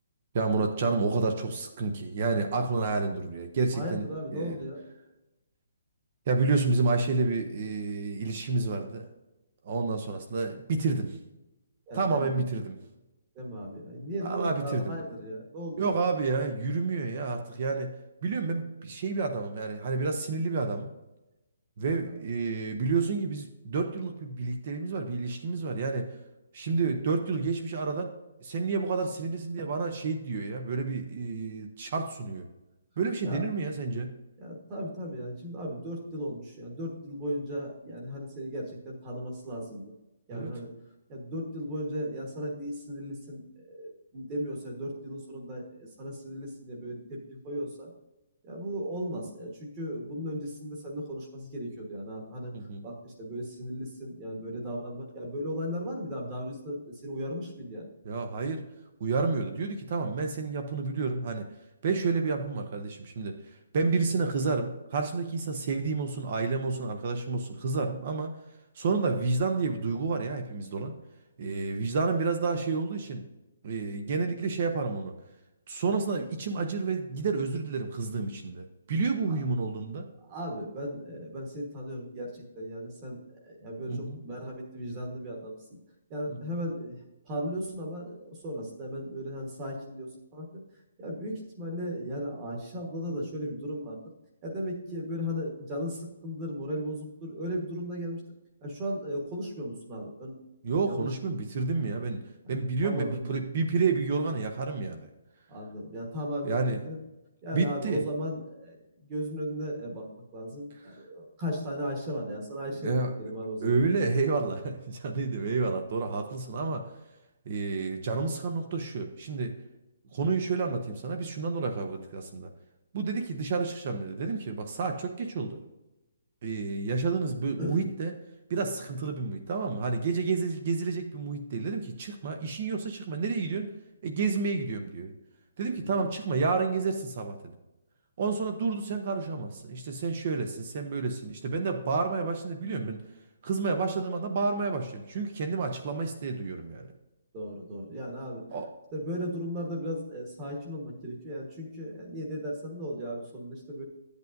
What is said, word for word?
Ya Murat canım o kadar çok sıkkın ki. Yani aklın hayalin durur ya. Hayırdır Gerçekten abi, ne oldu e, ya? ya biliyorsun bizim Ayşe ile bir e, ilişkimiz vardı. Ondan sonrasında bitirdim. Ya Tamamen deme, bitirdim. deme abi ya. Niye, ne oldu Vallahi abi, bitirdim. hayırdır ya? Ne Yok oldu? abi ya, yürümüyor ya artık yani. Biliyorum ben bir şey bir adamım yani, hani biraz sinirli bir adamım. Ve e, biliyorsun ki biz dört yıllık bir birlikteliğimiz var, bir ilişkimiz var. Yani şimdi dört yıl geçmiş aradan, sen niye bu kadar sinirlisin diye bana şey diyor ya, böyle bir e, şart sunuyor. Böyle bir şey denir Ya mi ya sence? ya tabii tabii yani şimdi abi dört yıl olmuş. Yani dört yıl boyunca yani hani seni gerçekten tanıması lazımdı. Yani Evet. hani ya dört yıl boyunca ya sana niye sinirlisin e, demiyorsa, dört yılın sonunda e, sana sinirlisin diye böyle tepki koyuyorsa, ya bu olmaz. Yani çünkü bunun öncesinde seninle konuşması gerekiyordu yani. Hani Hı hı. bak işte böyle sinirlisin, yani böyle davranmak, yani böyle olaylar var mıydı abi? Daha öncesinde seni uyarmış mıydı yani? Ya hayır, uyarmıyordu. Diyordu ki tamam, ben senin yapını biliyorum. Hani ben şöyle bir yapım var kardeşim şimdi. Ben birisine kızarım. Karşımdaki insan sevdiğim olsun, ailem olsun, arkadaşım olsun, kızarım. Ama sonunda vicdan diye bir duygu var ya hepimizde olan. Ee, vicdanım biraz daha şey olduğu için e, genellikle şey yaparım onu. Sonrasında içim acır ve gider özür dilerim kızdığım için de. Biliyor bu huyumun olduğunu da. Abi ben e, ben seni tanıyorum gerçekten, yani sen e, yani Hı böyle hı. çok merhametli, vicdanlı bir adamsın. Hı Yani hı. hemen e, parlıyorsun ama sonrasında hemen böyle hani sakin diyorsun falan filan. Ya büyük ihtimalle yani Ayşe ablada da şöyle bir durum vardır. Ya demek ki böyle hani canın sıkkındır, moral bozuktur, öyle bir durumda gelmiştir. Ya şu an e, konuşmuyor musun abi? Ben Yok, yanlış konuşmuyorum, bitirdim mi ya ben ben biliyorum, ben bir, tamam. pire- bir pireye bir yorganı yakarım yani. Anladım. Ya tamam abi, Yani yani yani abi o bitti. zaman e, gözünün önüne e, bakmak lazım. Yani kaç tane Ayşe var ya? Sana Ayşe Ya, dedim abi o zaman. öyle eyvallah. Canıydım, eyvallah, doğru, haklısın ama e, canımı sıkan nokta şu. Şimdi konuyu şöyle anlatayım sana. Biz şundan dolayı kavga ettik aslında. Bu dedi ki dışarı çıkacağım dedi. Dedim ki bak, saat çok geç oldu. E, yaşadığınız bu muhit de biraz sıkıntılı bir muhit, tamam mı? Hani gece gezi- gezilecek bir muhit değil. Dedim ki çıkma, işin yoksa çıkma. Nereye gidiyorsun? E, gezmeye gidiyorum diyor. Dedim ki tamam, çıkma, yarın gezersin sabah dedim. Ondan sonra durdu, sen karışamazsın. İşte sen şöylesin, sen böylesin. İşte ben de bağırmaya başladığımda biliyorum ben. Kızmaya başladığım anda bağırmaya başlıyorum. Çünkü kendimi açıklama isteği duyuyorum yani. Doğru doğru. Yani abi O, işte böyle durumlarda biraz e, sakin olmak gerekiyor. Yani çünkü e, niye ne dersen ne oluyor abi sonunda, işte böyle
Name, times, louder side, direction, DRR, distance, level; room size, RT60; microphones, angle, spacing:
voice 1, 0.3-4.6 6.3-9.1 9.6-11.2 11.9-12.8 14.2-15.0 15.8-17.9 18.2-20.9 21.8-26.1 26.5-28.1 28.4-32.5 33.0-34.1 40.3-40.5 52.5-52.8 58.0-58.6 59.0-61.5 61.8-63.4 63.7-68.3 68.7-71.0 71.4-73.3 73.6-75.1 75.7-80.1 83.9-84.2 86.3-86.5 100.6-102.2 102.5-105.1 106.4-106.8 107.5-108.0 112.8-113.1 113.6-116.9 117.5-119.5 120.1-122.5 122.9-125.6 126.4-128.1 128.5-133.7 134.0-135.1 135.6-137.6 138.2-143.0 143.4-146.9 148.5-148.7, right 4 dB, 30° right, 6 dB, 0.7 m, -30 dB
voice 2, 3.7-4.8 11.9-12.3 13.3-16.0 21.9-22.2 33.2-33.4 34.4-39.9 40.3-40.7 41.1-47.9 48.4-52.5 52.8-57.9 79.3-79.4 80.2-85.5 86.1-87.0 87.3-90.6 91.0-94.0 94.4-98.2 98.6-100.4 100.9-101.1 102.4-102.5 102.8-103.3 105.5-107.0 107.4-110.1 110.3-114.0 127.6-127.8 135.7-136.0 147.3-148.4 148.9-153.8, equal, 15° right, 0 dB, 1.2 m, -36 dB
10.5 x 8.1 x 2.6 m, 0.98 s
hypercardioid pair, 180°, 0 cm